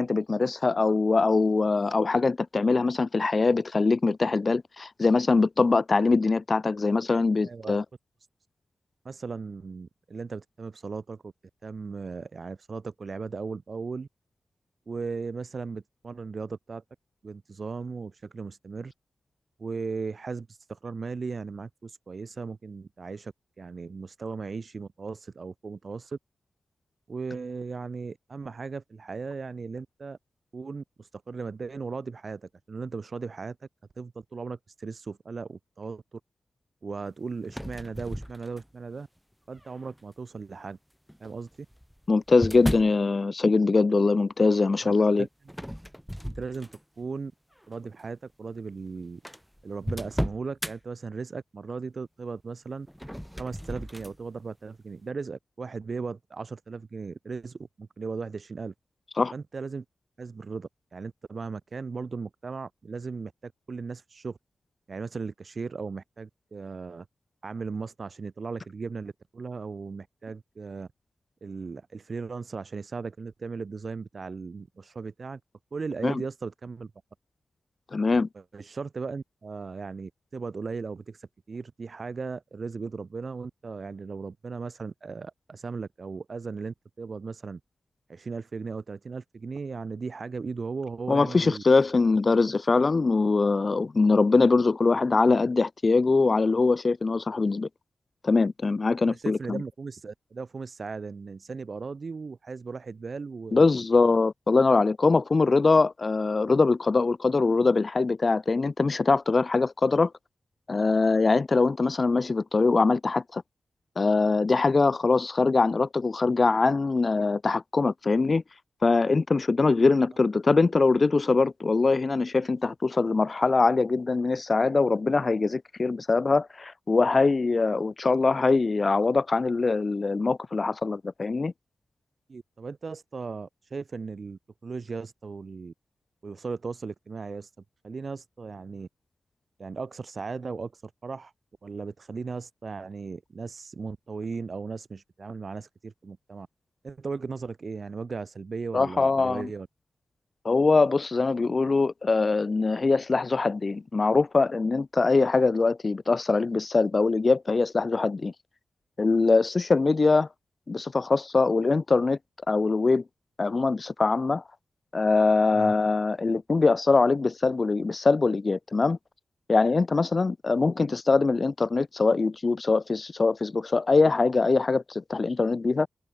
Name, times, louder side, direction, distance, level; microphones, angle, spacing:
voice 1, 0.0-7.8 42.1-45.2 59.2-59.3 76.0-76.2 77.9-78.3 91.1-97.7 98.2-99.6 103.5-110.1 110.7-113.4 114.0-118.4 118.8-131.5 148.7-149.5 150.4-158.3 159.0-160.3 160.7-162.2 162.5-163.0 163.4-164.4 164.9-169.0 169.5-175.9, left 3 dB, 35° left, 0.9 m, -23 dB
voice 2, 7.4-7.8 9.0-11.3 11.6-14.1 14.9-16.8 17.2-18.9 19.6-26.2 27.1-30.2 30.5-33.6 34.0-36.2 36.8-39.1 39.5-40.8 41.2-41.7 44.8-45.3 46.2-46.7 47.0-47.3 47.7-49.2 49.6-52.9 53.4-58.7 59.3-59.8 60.2-64.4 64.9-67.1 67.4-70.9 71.4-75.4 75.7-76.9 78.3-87.6 88.1-91.6 99.1-103.7 132.3-135.7 136.2-137.5 137.8-138.9 139.6-141.3 141.6-146.5 146.8-149.7 165.5-165.7, right 4 dB, 45° right, 6.2 m, -37 dB
sound 1, 37.4-38.9 39.6-40.0 41.1-43.0 45.5-47.0 47.5-47.8 48.5-48.6 48.8-48.9 49.2-50.8 52.9-54.2, equal, ahead, 1.1 m, -35 dB
wide cardioid pair, 130°, 0 cm